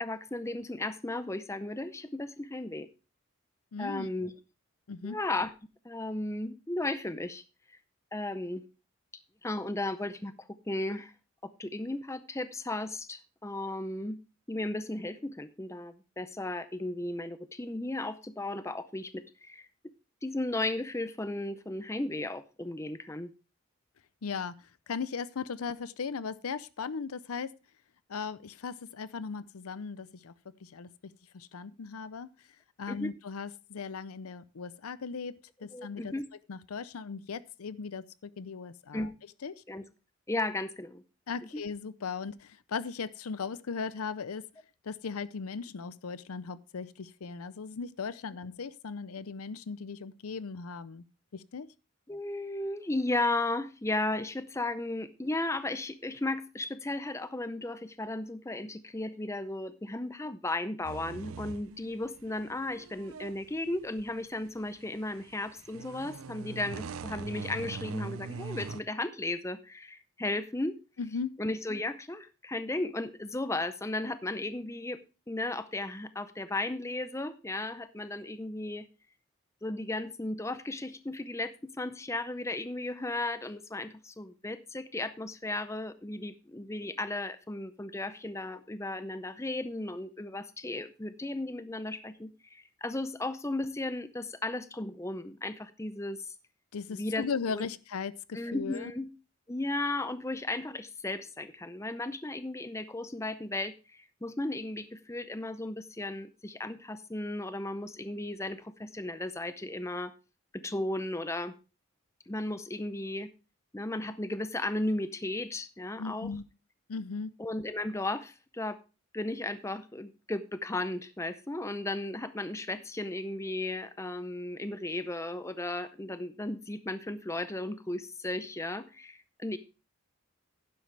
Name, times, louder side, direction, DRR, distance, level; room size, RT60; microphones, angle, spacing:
voice 1, 0.0-2.9 3.8-4.3 5.0-5.5 5.8-7.8 8.1-8.6 9.4-11.1 11.4-14.2 14.5-19.7 20.2-23.3 32.9-33.1 35.7-36.3 38.9-39.1 39.7-39.9 40.3-41.0 41.4-41.6 52.1-70.8 71.4-75.0 75.3-78.9 79.6-96.3 96.9-97.3 97.5-97.6 98.3-99.1 99.5-110.1 110.5-111.5 112.3-113.3 113.7-116.3 117.4-118.8 119.1-129.6, left 2 dB, 15° left, 13 dB, 0.6 m, -35 dB
voice 2, 3.7-4.1 4.9-5.2 24.2-24.6 24.9-27.5 28.1-30.3 30.6-32.3 32.8-35.3 35.6-36.1 36.5-39.1 39.4-39.5 41.3-44.5 44.8-51.0 51.3-51.7 71.0-71.4 96.7-98.9 116.0-116.4 116.9-117.3, left 5 dB, 90° left, 18 dB, 0.6 m, -37 dB
Tony tuba engine with tappit noise and farts-, 60.8-68.8, right 4 dB, 75° right, 0.6 m, -42 dB
11.5 x 10.5 x 3.3 m, 0.30 s
head